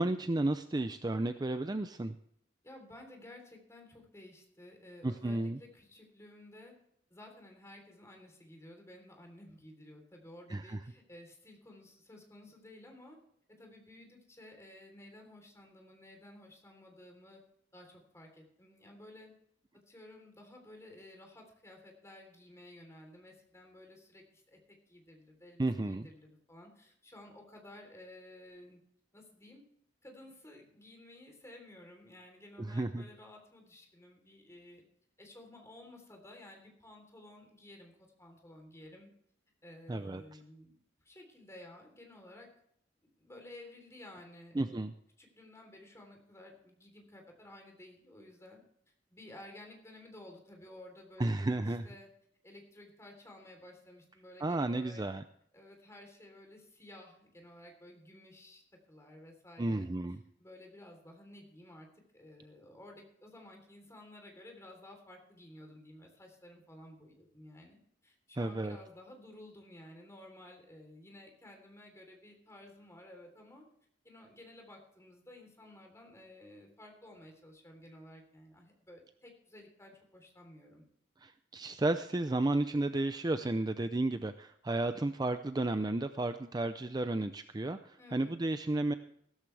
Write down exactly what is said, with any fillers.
Zaman içinde nasıl değişti? Örnek verebilir misin? Ya, bence gerçekten çok değişti. Eee, Hı hı. özellikle küçüklüğümde zaten, hani, herkesin annesi giydiriyordu. Benim de annem giydiriyordu. Tabii orada bir, eee, stil konusu söz konusu değil ama, e, tabii büyüdükçe, eee, neyden hoşlandığımı, neyden hoşlanmadığımı daha çok fark ettim. Yani, böyle, atıyorum, daha, böyle, eee, rahat kıyafetler giymeye yöneldim. Eskiden, böyle, sürekli, işte, etek giydirilirdi, Hı elbise hı. giydirilirdi falan. Şu an o kadar, eee, nasıl diyeyim, kadınsı giyinmeyi sevmiyorum. Yani, genel olarak, böyle, rahatıma düşkünüm. Bir, eee, eşofman olmasa da, yani, bir pantolon giyerim, kot pantolon giyerim. Evet. Emm, bu şekilde ya. Genel olarak böyle evrildi yani. Hı Eee, hı. küçüklüğümden beri şu ana kadar giydiğim kıyafetler aynı değil. O yüzden bir ergenlik dönemi de oldu tabii. Orada, böyle, bir, işte, elektro gitar çalmaya başlamıştım. Böyle, A! genel Ne olarak güzel. evet, her şey, böyle, siyah, genel olarak, böyle, gümüş takılar Hı vesaire. hı. Böyle, biraz daha ne diyeyim artık, eee, oradaki o zamanki insanlara göre biraz daha farklı giyiniyordum diyeyim. Böyle, saçlarımı falan boyuyordum yani. Şu an Evet. biraz daha duruldum yani. Normal, eee, yine kendime göre bir tarzım var, evet, ama gene genele baktığımızda insanlardan, eee, farklı olmaya çalışıyorum genel olarak yani. Ah, böyle tekdüzelikten çok hoşlanmıyorum. Kişisel stil zaman içinde değişiyor senin de dediğin gibi. Hayatın farklı dönemlerinde farklı tercihler öne çıkıyor. Hani, bu Evet. değişimle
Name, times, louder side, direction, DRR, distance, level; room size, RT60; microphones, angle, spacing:
voice 1, 0.0-2.2 5.0-5.6 10.5-10.8 25.6-26.1 32.6-33.0 39.9-40.2 44.5-44.9 51.2-51.9 54.4-55.2 59.6-60.2 68.4-68.8 81.2-88.9, right 2 dB, 20° right, 9 dB, 0.5 m, -33 dB
voice 2, 2.6-6.7 7.1-13.2 13.6-17.4 17.7-19.3 19.7-24.6 24.9-28.8 29.1-29.6 30.0-34.8 35.2-37.9 38.2-39.1 39.6-40.8 41.0-42.5 43.0-44.8 45.2-48.6 49.1-52.1 52.4-55.0 55.5-58.6 58.9-59.9 60.4-61.9 62.1-73.6 74.0-80.9 88.0-88.3, left 1 dB, 15° left, 2 dB, 3.5 m, -54 dB
15.5 x 14.0 x 3.4 m, 0.70 s
head